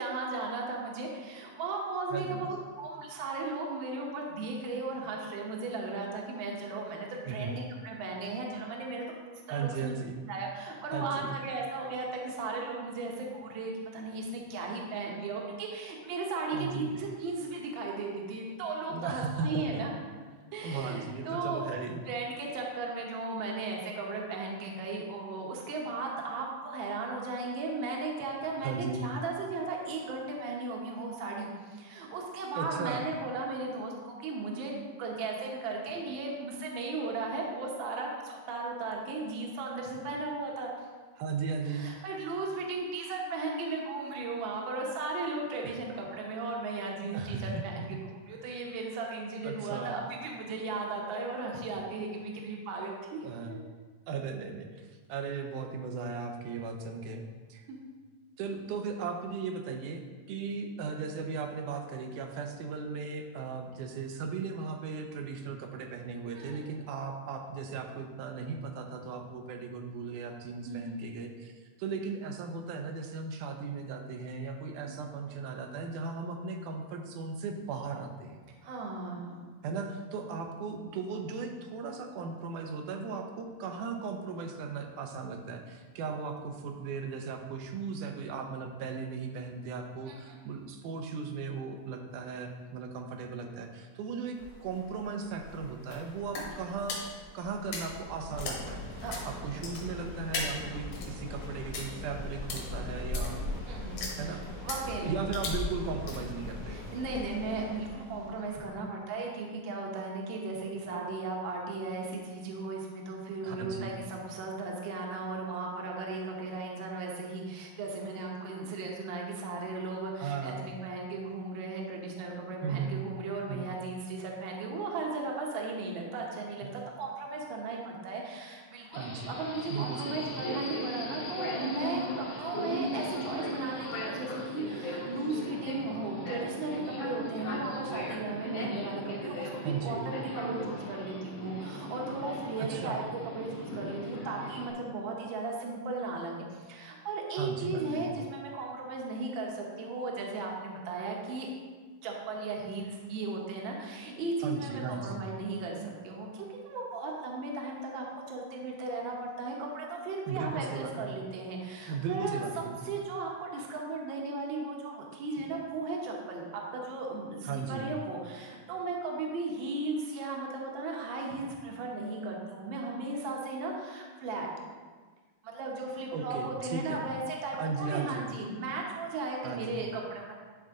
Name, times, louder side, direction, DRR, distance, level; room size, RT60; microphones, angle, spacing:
voice 1, 0.0-9.1 9.5-9.9 10.2-19.9 20.5-21.6 22.1-34.7 35.0-40.7 41.7-53.6 57.7-57.8 66.3-66.7 70.6-71.0 78.6-79.4 90.1-90.4 99.0-99.1 99.4-99.5 103.7-104.4 104.6-105.2 106.6-151.5 152.0-162.4 162.8-174.5 175.4-180.3, right 3 dB, 65° right, -1 dB, 1.2 m, -36 dB
voice 2, 2.1-2.5 7.3-7.5 9.5-10.2 10.9-11.4 16.5-16.9 18.9-19.8 20.6-22.0 28.6-29.1 32.5-33.0 41.2-41.9 45.6-45.7 47.1-47.8 49.4-50.0 53.2-53.6 54.1-57.2 57.5-57.6 58.4-60.0 60.3-71.5 71.8-78.4 79.6-97.1 97.3-103.4 104.2-104.4 105.0-106.8 113.4-114.0 120.2-120.6 122.6-123.0 123.5-123.7 126.6-126.8 129.0-129.3 129.7-130.4 139.6-140.1 142.6-143.0 147.4-148.2 154.4-155.2 160.3-161.2 161.9-163.0 167.5-167.9 176.1-177.0 177.6-178.3 179.4-179.8, right 5 dB, 90° right, 4 dB, 2.2 m, -37 dB
sound 1, 94.4-107.4, left 2 dB, 70° left, 2.4 m, -40 dB
sound 2, 98.3-108.8, left 2 dB, 20° left, 0.5 m, -43 dB
Subway metro underground, 128.9-144.7, equal, 85° left, 2.7 m, -37 dB
11.0 x 3.8 x 3.6 m, 1.4 s
omnidirectional pair, 3.5 m